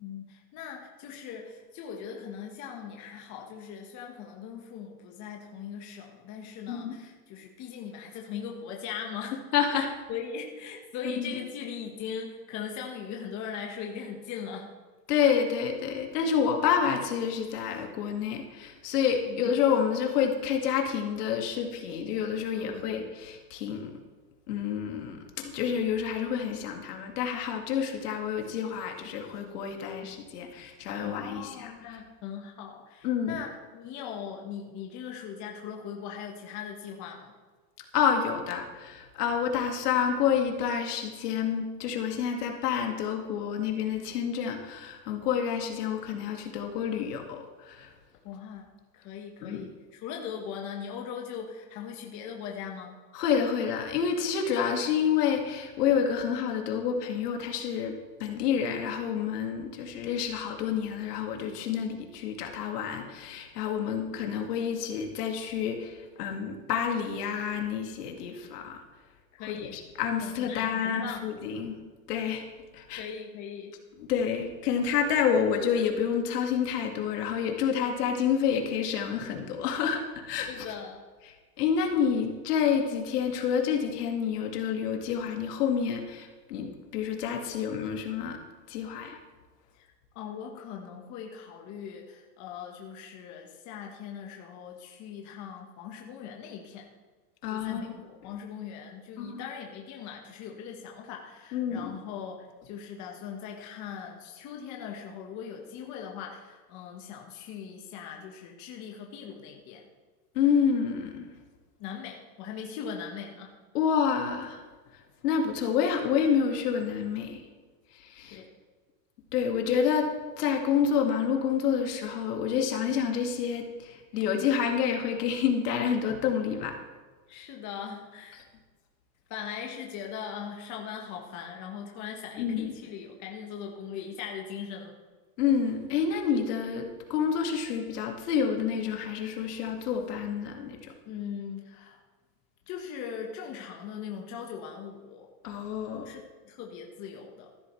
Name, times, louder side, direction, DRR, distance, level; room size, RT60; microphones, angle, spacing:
voice 1, 0.0-9.4 9.7-14.7 19.3-19.4 22.5-22.8 31.0-37.3 48.2-53.0 69.3-69.8 70.2-71.2 73.0-73.7 80.5-81.0 89.8-96.9 97.5-102.4 102.6-109.8 111.8-113.5 118.3-118.5 127.3-128.4 129.3-134.9 141.1-142.0 142.7-145.3 145.9-147.5, left 7 dB, 35° left, 1 dB, 1.4 m, -40 dB
voice 2, 9.5-9.9 11.0-11.3 15.1-23.9 24.5-32.0 33.0-33.4 37.9-47.9 49.4-49.6 53.1-68.8 69.5-71.8 72.1-72.5 72.7-73.0 74.1-80.5 81.6-88.4 88.7-89.2 97.4-98.0 99.2-99.4 101.5-101.9 110.4-111.3 113.7-114.6 115.2-117.4 117.9-118.4 119.3-120.1 120.4-126.7 132.4-132.7 135.4-140.9 145.4-146.1, left 7 dB, 70° left, 2 dB, 2.2 m, -28 dB
14.5 x 12.5 x 3.2 m, 1.4 s
supercardioid pair, 130°, 48 cm